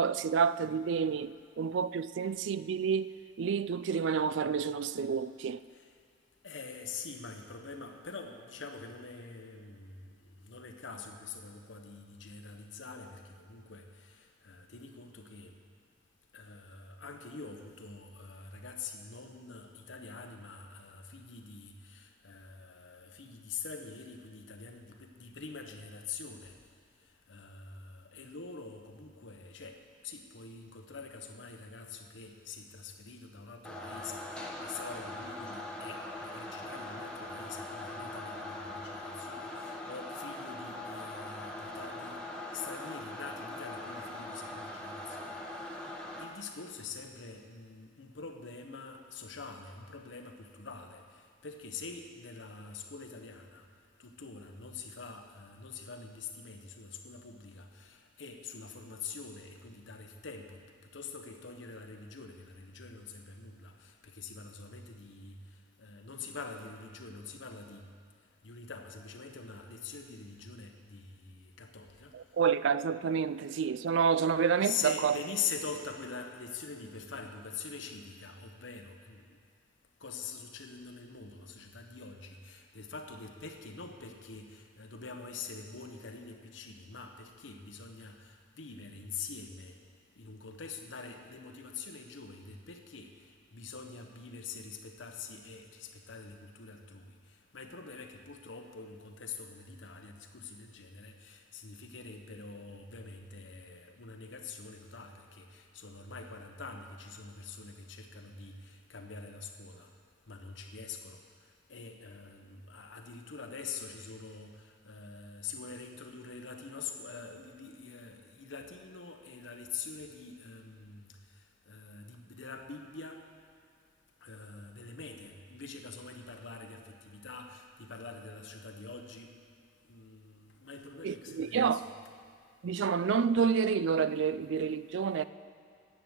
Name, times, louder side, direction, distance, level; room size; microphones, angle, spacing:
voice 1, 0.0-3.1 3.4-5.6 72.1-75.2 131.0-131.8 132.6-135.2, right 6 dB, 80° right, 0.4 m, -29 dB
voice 2, 6.4-15.5 16.3-26.6 27.3-42.2 42.5-45.8 46.2-53.7 54.0-65.4 65.8-67.9 68.4-72.2 74.6-79.2 80.0-89.8 90.2-109.9 110.3-111.2 111.7-121.2 121.7-123.2 124.2-129.3 129.9-131.9, left 5 dB, 80° left, 1.1 m, -45 dB
sound 1, 33.6-46.2, left 1 dB, 5° left, 1.0 m, -41 dB
10.0 x 8.0 x 7.5 m
head